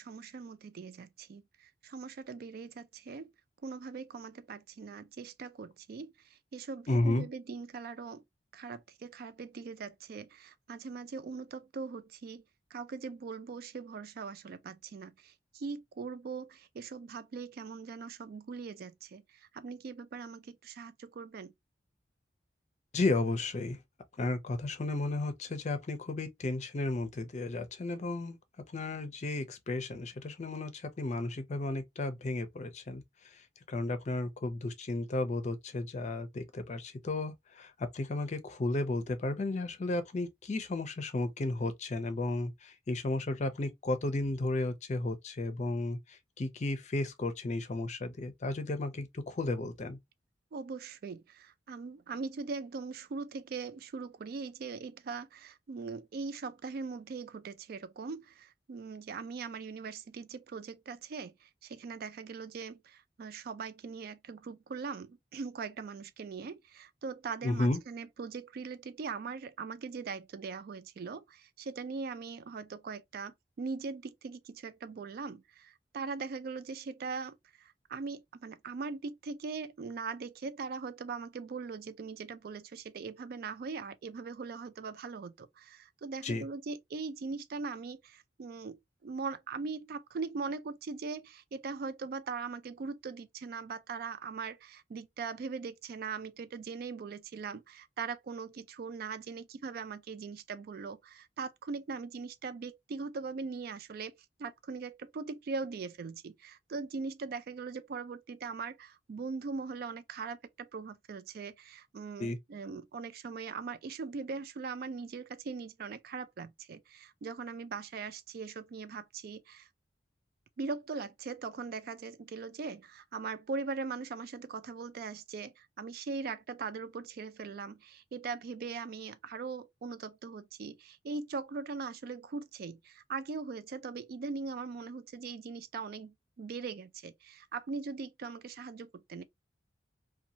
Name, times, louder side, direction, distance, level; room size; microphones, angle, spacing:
voice 1, 0.0-3.3 3.6-8.2 8.5-12.4 12.7-21.5 50.5-104.1 104.4-119.7 120.6-139.2, right 4 dB, 55° right, 0.3 m, -41 dB
voice 2, 6.9-7.3 22.9-23.8 24.2-28.4 28.7-50.0 67.4-67.8 86.2-86.4 112.2-112.4, left 2 dB, 40° left, 0.5 m, -33 dB
2.7 x 2.2 x 2.6 m
head